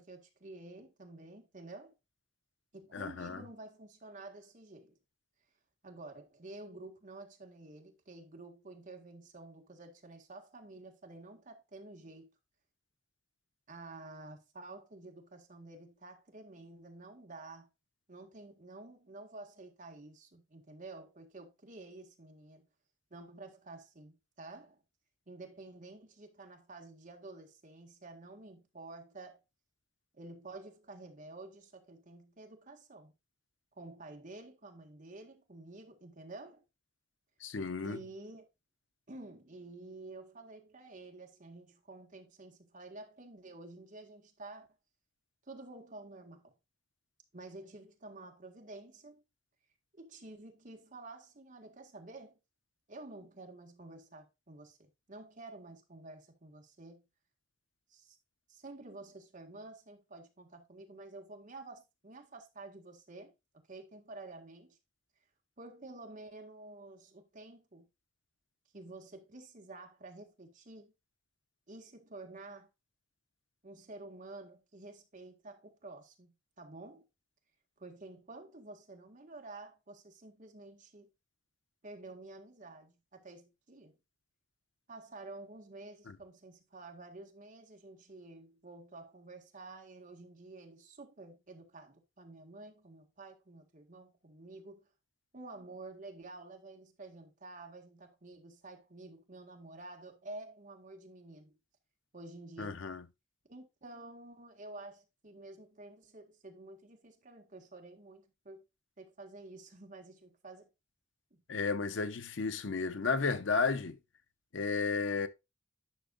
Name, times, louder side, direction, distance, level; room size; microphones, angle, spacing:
voice 1, 0.0-1.9 2.7-5.0 5.8-12.3 13.7-17.7 18.1-22.7 23.1-24.8 25.3-29.4 30.1-33.1 33.8-36.6 37.8-38.5 39.1-44.7 45.5-46.5 47.3-49.2 49.9-52.4 52.9-57.1 57.9-58.2 58.5-63.3 63.7-64.8 65.6-67.9 68.7-70.9 71.7-72.7 73.6-77.1 77.8-81.1 81.8-83.9 84.9-94.9 95.3-101.5 102.1-102.9 103.5-108.6 109.0-110.7 111.3-111.4, right 2 dB, 45° right, 1.8 m, -50 dB
voice 2, 2.9-3.4 37.4-38.0 86.1-86.2 102.6-103.0 111.5-114.0 114.5-115.3, left 4 dB, 80° left, 0.7 m, -33 dB
10.0 x 6.1 x 2.5 m
head